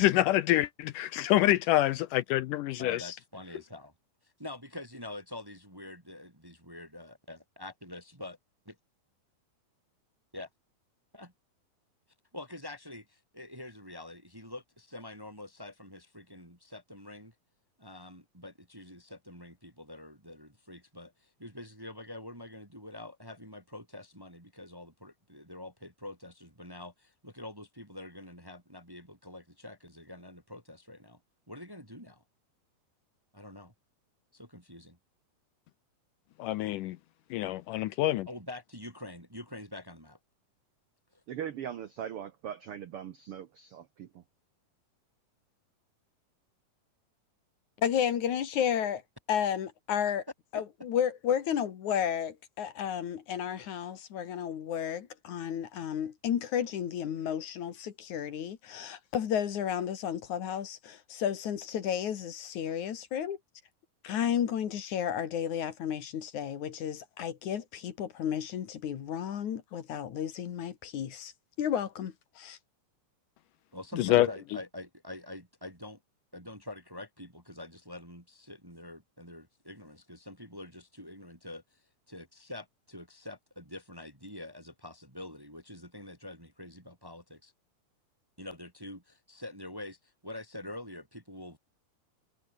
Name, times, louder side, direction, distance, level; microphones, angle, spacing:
voice 1, 0.0-3.1 36.4-37.0 37.3-38.3 74.0-74.3, left 15 dB, 80° left, 2.1 m, -26 dB
voice 2, 2.8-3.9 4.4-8.4 8.6-8.7 10.3-10.5 11.1-11.3 12.3-17.3 17.8-31.2 31.5-32.2 33.3-33.7 34.3-35.0 38.3-40.2 41.1-41.2 50.5-50.6 73.7-76.0 76.3-81.6 82.1-87.5 88.4-91.6, left 1 dB, 10° right, 1.7 m, -45 dB
voice 3, 41.3-44.2, right 9 dB, 90° right, 1.2 m, -40 dB
voice 4, 47.8-49.0 49.3-50.2 50.5-63.4 64.0-71.3 71.6-72.6, left 9 dB, 60° left, 3.0 m, -32 dB
omnidirectional pair, 4.1 m